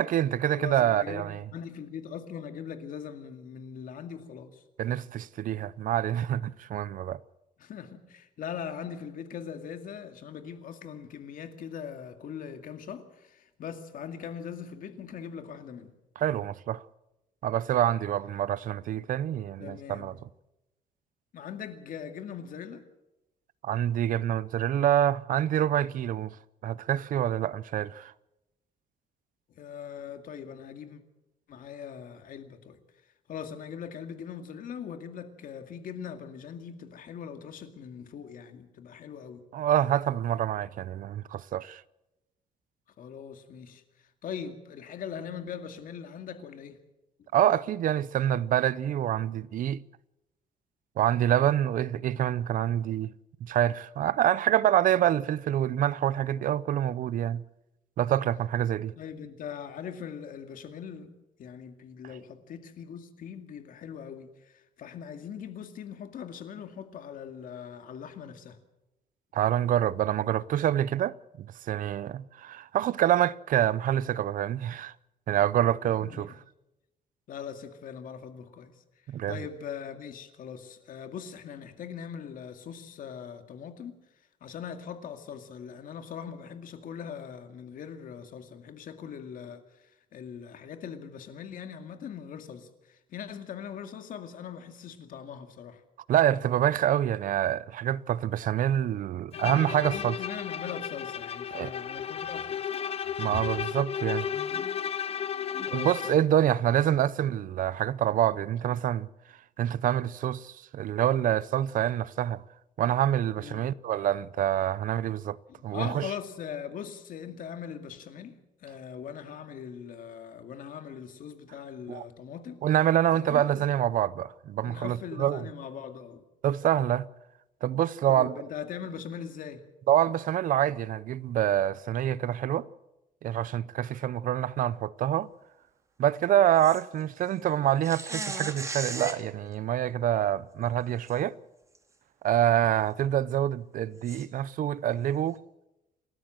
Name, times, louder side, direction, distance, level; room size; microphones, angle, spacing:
voice 1, 0.0-1.4 4.8-7.2 16.2-16.8 17.4-20.2 23.6-26.4 26.6-28.1 39.5-41.8 47.3-49.8 51.0-53.1 53.4-57.4 58.0-58.9 69.3-74.9 75.3-76.3 79.1-79.4 96.1-100.2 101.5-101.7 103.2-104.3 105.7-109.1 109.6-112.4 112.8-116.1 121.9-122.0 122.6-125.4 126.4-127.1 127.6-128.3 129.9-132.7 133.2-135.3 136.0-141.4 142.2-145.4, right 11 dB, 60° right, 0.6 m, -26 dB
voice 2, 0.5-1.3 1.5-4.6 7.6-15.9 19.6-20.2 21.3-22.8 29.6-31.0 31.5-32.8 33.3-39.4 43.0-46.8 59.0-61.1 61.4-68.6 76.0-76.3 77.3-78.8 79.3-84.0 84.4-95.8 99.3-102.7 105.7-105.9 106.1-106.2 106.8-107.0 113.4-113.7 115.5-118.3 118.6-122.6 123.1-123.7 124.6-126.2 128.1-129.6, left 7 dB, 65° left, 2.2 m, -41 dB
Bowed string instrument, 99.3-106.3, left 8 dB, 40° left, 0.8 m, -33 dB
sound 1, 136.6-136.8 137.8-139.2 141.1-141.2 141.7-141.8 144.1-144.2, right 3 dB, 20° right, 2.1 m, -35 dB
29.0 x 13.0 x 7.8 m
cardioid pair, 130°, 15 cm